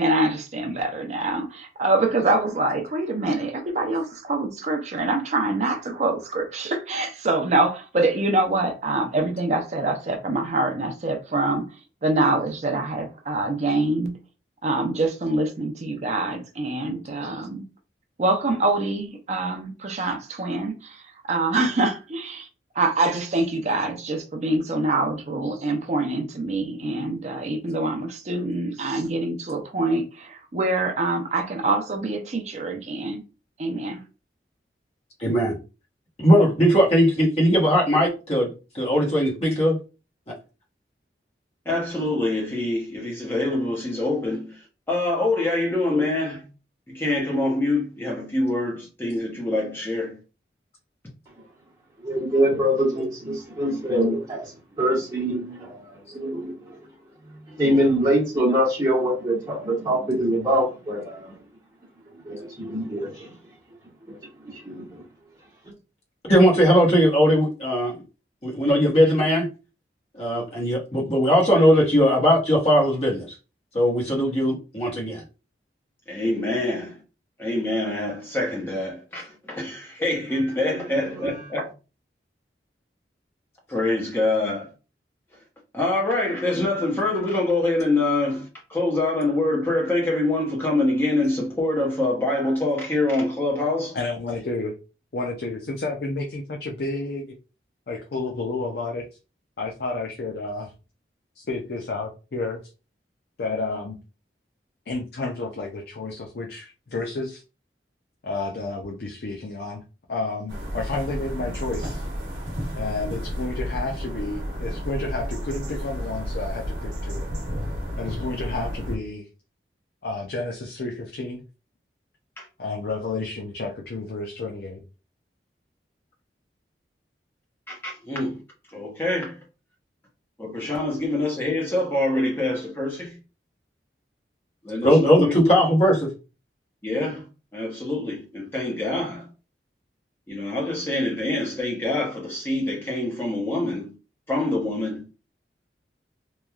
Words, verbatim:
And I understand better now uh, because I was like, wait a minute, everybody else is quoting scripture and I'm trying not to quote scripture. So no, but you know what? Um, everything I said, I said from my heart, and I said from the knowledge that I have uh, gained um, just from listening to you guys. And um, welcome, Odie, um, Prashant's twin. Uh, I, I just thank you guys just for being so knowledgeable and pouring into me. And uh, even though I'm a student, I'm getting to a point where um, I can also be a teacher again. Amen. Amen. Brother Detroit, can you, can you give a hot mic to, to Odie so he can speak to us? Absolutely. If he if he's available, if he's open. Uh, Odie, how you doing, man? You can't come off mute. You have a few words, things that you would like to share. Good brothers and sisters, and Percy uh, came in late, so I'm not sure what the, to- the topic is about, but uh, yeah, she be there. I just want to say hello to you, Odie. Uh, we, we know you're a busy man, uh, and you, but, but we also know that you are about your father's business. So we salute you once again. Amen. Amen. I have to second that. Amen. Praise God. All right. If there's nothing further, we're going to go ahead and uh, close out in a word of prayer. Thank everyone for coming again in support of uh, Bible Talk here on Clubhouse. And I wanted to, wanted to, since I've been making such a big, like, hullabaloo about it, I thought I should uh, state this out here, that um, in terms of, like, the choice of which verses uh, that I would be speaking on, um, I finally made my choice. And it's going to have to be, it's going to have to, couldn't pick on one, so I had to pick two. And it's going to have to be uh, Genesis three fifteen and Revelation chapter two, verse twenty-eight. Mm, okay. Well, Prashant has given us a heads up already, Pastor Percy. Let Those, those are two powerful verses. Yeah, absolutely. And thank God. You know, I'll just say in advance, thank God for the seed that came from a woman, from the woman,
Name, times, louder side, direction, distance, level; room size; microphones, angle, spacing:
voice 1, 0.0-11.6 12.0-14.1 14.6-17.6 18.2-22.5 22.7-33.2 33.6-34.0, right 2 dB, 40° right, 0.5 m, -25 dB
voice 2, 35.2-35.5 36.2-39.8 66.3-67.9 68.4-69.5 70.1-73.3 73.7-75.2 134.8-136.1, equal, 35° left, 1.0 m, -19 dB
voice 3, 41.7-46.4 46.9-50.2 76.1-77.0 77.4-81.7 83.7-84.7 85.7-94.0 122.4-122.5 127.7-128.4 128.7-129.4 130.4-133.2 134.6-135.4 136.8-137.3 137.5-139.3 140.3-143.9 144.3-145.0, left 2 dB, 10° left, 0.7 m, -25 dB
voice 4, 52.0-56.8 57.5-61.3 62.1-63.3 64.1-64.2 64.4-65.0 80.7-81.3, equal, 20° right, 1.2 m, -24 dB
voice 5, 94.0-94.7 95.1-97.3 97.9-99.0 99.6-100.7 101.4-102.6 103.4-104.0 104.9-107.4 108.2-109.8 110.1-112.0 112.8-117.2 118.0-119.2 120.0-121.4 122.6-124.8, left 3 dB, 60° left, 0.5 m, -30 dB
sound 1, 110.5-119.0, equal, 85° right, 0.9 m, -31 dB
3.0 x 2.2 x 2.3 m
head